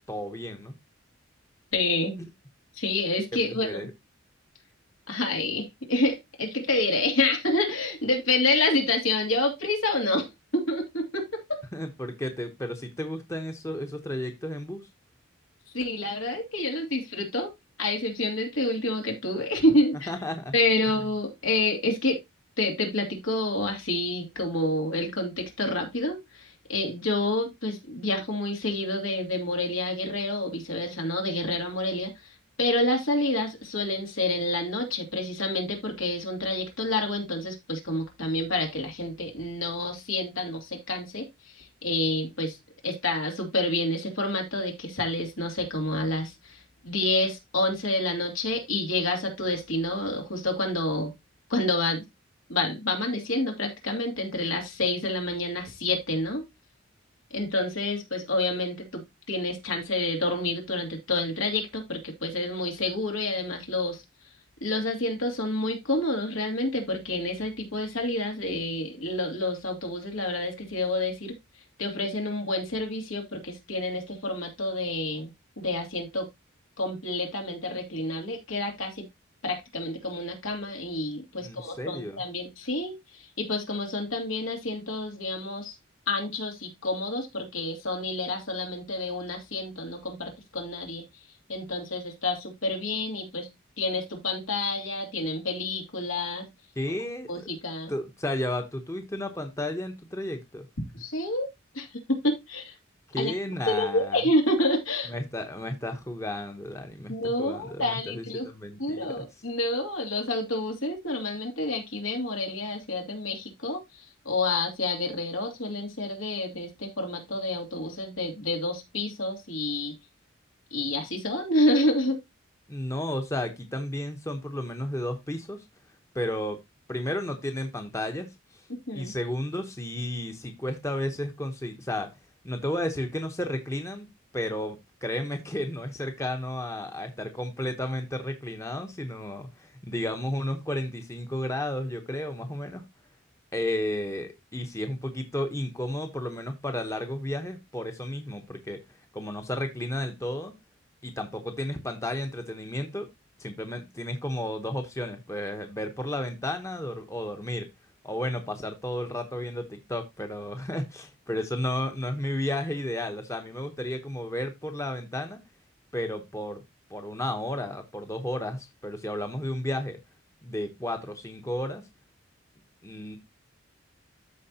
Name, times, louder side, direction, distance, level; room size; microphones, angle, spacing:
voice 1, 0.1-0.7 2.2-2.3 3.5-3.9 11.7-14.9 20.1-20.5 20.8-20.9 81.4-82.2 96.8-97.5 97.9-100.7 103.1-104.2 105.1-109.2 122.7-125.6 126.1-126.6 126.9-128.7 128.9-132.1 132.4-134.1 134.3-142.8 143.5-148.8 149.1-150.5 151.0-153.1 153.4-157.7 158.0-165.4 165.9-166.6 166.9-170.0 170.4-171.8 172.8-173.2, left 1 dB, 15° left, 0.9 m, -33 dB
voice 2, 1.7-2.2 2.8-3.8 5.1-10.3 10.5-11.6 15.7-17.5 17.8-20.1 20.5-22.2 22.6-32.1 32.6-41.2 41.6-42.6 42.8-51.1 51.5-52.0 52.5-56.5 57.3-59.0 59.3-64.0 64.6-71.3 71.8-75.3 75.6-76.3 76.8-79.1 79.4-83.0 83.4-85.7 86.1-91.0 91.5-93.5 93.8-96.5 97.3-97.9 100.9-101.5 101.7-102.7 103.2-103.3 103.7-105.1 107.1-108.5 108.8-113.8 114.2-119.9 120.7-122.2 128.9-129.1, left 2 dB, 90° left, 2.8 m, -28 dB
13.5 x 4.6 x 2.8 m
head